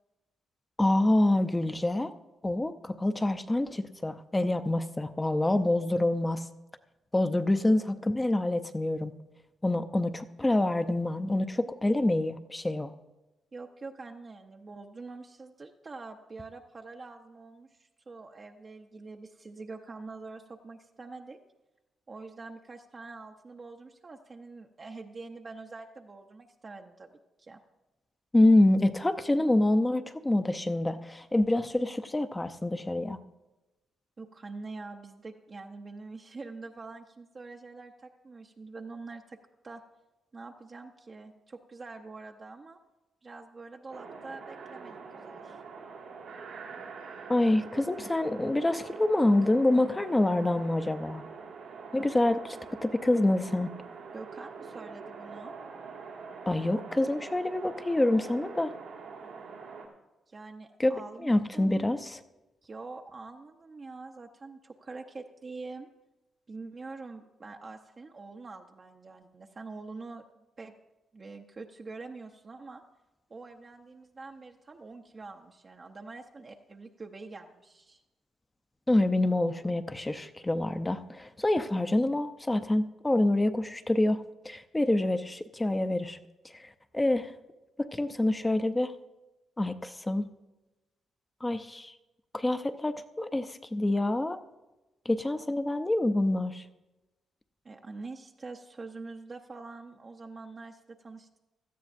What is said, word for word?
Aa, Gülce. O kapalı çarşıdan çıktı. El yapması. Vallahi bozdurulmaz. Bozdurduysanız hakkımı helal etmiyorum. Ona, ona çok para verdim ben. Ona çok el emeği bir şey o. Yok yok anne, yani bozdurmamışızdır da bir ara para lazım olmuştu evle ilgili. Biz sizi Gökhan'la zora sokmak istemedik. O yüzden birkaç tane altını bozdurmuştuk ama senin e, hediyeni ben özellikle bozdurmak istemedim tabii ki. Hmm, e tak canım onu. Onlar çok moda şimdi. E, biraz şöyle sükse yaparsın dışarıya. Yok anne ya, bizde yani benim iş yerimde falan kimse öyle şeyler takmıyor. Şimdi ben onları takıp da ne yapacağım ki? Çok güzel bu arada ama biraz böyle dolapta beklemelik güzel. Ay kızım sen biraz kilo mu aldın? Bu makarnalardan mı acaba? Ne güzel çıtı pıtı bir kızdın sen. Gökhan mı söyledi bunu? Ay yok kızım şöyle bir bakıyorum sana da. Yani Göbek mi yaptın almışım. biraz? Yo, almadım ya. Zaten çok hareketliyim. Bilmiyorum. Ben Aa, senin oğlun aldı bence anne. Sen oğlunu pek e, kötü göremiyorsun ama o evlendiğimizden beri tam on kilo almış yani. Adama resmen ev- evlilik göbeği gelmiş. Ay benim oluşuma yakışır kilolarda. Zayıflar canım o zaten. Oradan oraya koşuşturuyor. Verir verir. iki aya verir. Ee, bakayım sana şöyle bir. Ay kızım. Ay kıyafetler çok mu eskidi ya? Geçen seneden değil mi bunlar? E, anne işte sözümüzde falan o zamanlar size tanıştık.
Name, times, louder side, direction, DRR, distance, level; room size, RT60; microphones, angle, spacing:
voice 1, 0.8-2.1 2.4-6.5 7.1-9.2 9.6-12.9 28.3-33.2 47.3-51.2 51.9-53.7 56.5-58.7 60.8-60.9 61.2-62.2 78.9-86.2 86.4-87.3 87.8-88.9 89.6-90.3 91.4-91.9 92.3-94.4 95.1-96.6, left 1 dB, 15° left, 10 dB, 0.6 m, -26 dB
voice 2, 13.5-21.4 22.1-27.1 27.4-27.6 34.2-39.4 39.6-39.8 40.3-42.8 43.2-45.6 54.1-55.6 60.3-61.9 62.6-65.9 66.5-70.7 71.1-72.8 73.3-78.0 97.6-101.4, right 3 dB, 40° right, 2 dB, 0.7 m, -45 dB
sound 1, 43.9-59.9, right 5 dB, 85° right, 1.7 m, -44 dB
17.0 x 12.5 x 2.6 m, 1.1 s
cardioid pair, 75°, 0 cm